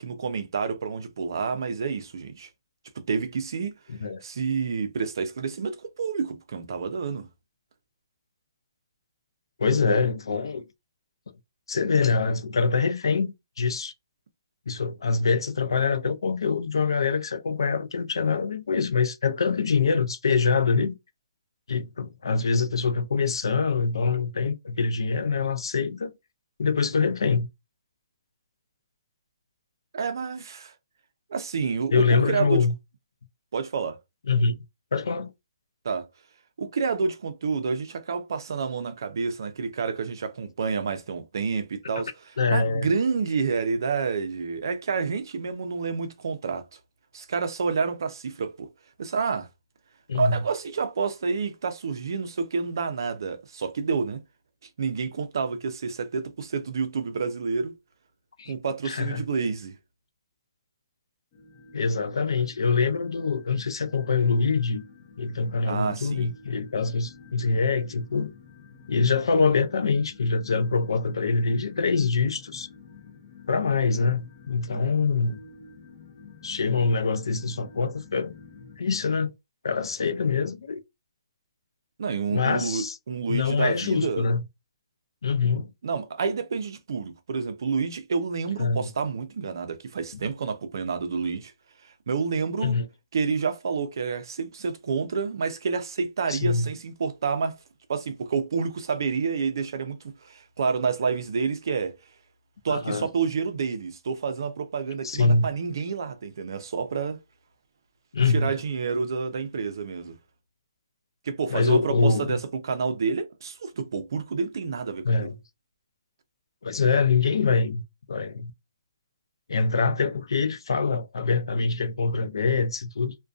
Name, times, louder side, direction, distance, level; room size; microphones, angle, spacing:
voice 1, 0.0-2.5 3.0-3.7 4.2-7.3 29.9-30.7 31.3-32.6 33.5-34.0 35.8-36.1 36.6-42.1 42.5-46.7 47.1-48.7 49.0-49.5 50.1-54.2 54.8-57.7 58.5-59.7 65.7-66.3 74.7-74.8 82.0-84.3 85.8-91.5 92.1-92.8 93.1-97.6 97.9-102.0 102.6-107.2 108.3-110.1 111.3-115.3, right 5 dB, 60° right, 0.4 m, -29 dB
voice 2, 3.9-4.2 9.6-10.6 11.7-13.9 14.7-21.0 21.7-26.1 26.6-27.5 31.9-32.7 34.3-34.6 34.9-35.3 42.4-42.9 50.1-50.4 58.4-58.5 58.8-59.2 61.7-64.8 65.2-68.3 68.9-72.7 73.5-75.4 76.4-78.3 78.8-79.3 79.6-80.8 82.3-83.0 83.3-84.4 85.2-85.7 88.6-88.9 92.6-92.9 96.3-96.7 102.7-103.1 105.0-105.5 108.1-108.5 111.5-112.4 115.0-115.4 116.6-117.8 118.1-118.5 119.5-123.1, left 4 dB, 85° left, 0.4 m, -24 dB
sound 1, 61.3-78.8, left 5 dB, 25° left, 0.6 m, -49 dB
2.5 x 2.2 x 2.3 m
hypercardioid pair, 170°, 2 cm